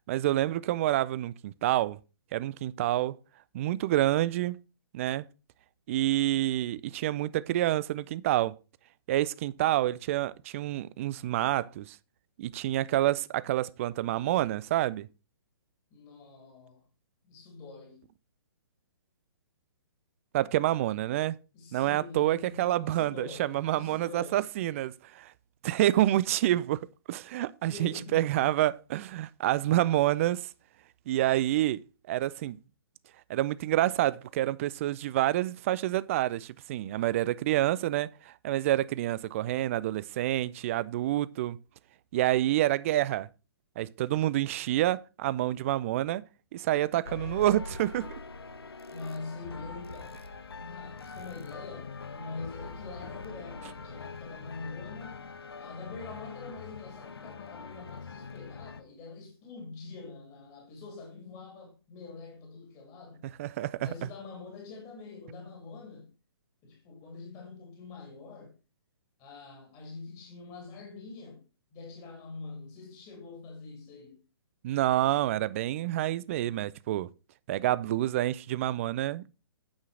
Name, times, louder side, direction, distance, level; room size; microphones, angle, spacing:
voice 1, 0.1-2.0 2.3-3.2 3.5-4.6 4.9-5.3 5.9-8.6 9.1-12.0 12.4-15.1 20.3-21.4 21.7-25.3 25.6-30.5 31.1-31.8 32.1-32.6 33.3-41.6 42.1-43.3 43.8-46.2 46.5-48.2 63.4-64.1 74.6-77.1 77.5-79.3, right 14 dB, 35° right, 0.4 m, -28 dB
voice 2, 15.9-16.8 17.2-18.0 21.5-24.5 27.7-28.2 48.9-50.2 50.5-55.2 55.6-63.2 63.8-66.1 66.6-68.5 69.2-71.4 71.7-74.2 76.3-76.7, left 4 dB, 25° left, 2.4 m, -45 dB
sound 1, 47.0-58.8, left 4 dB, 70° left, 1.0 m, -43 dB
8.7 x 5.6 x 4.6 m
figure-of-eight pair, 125°, 13 cm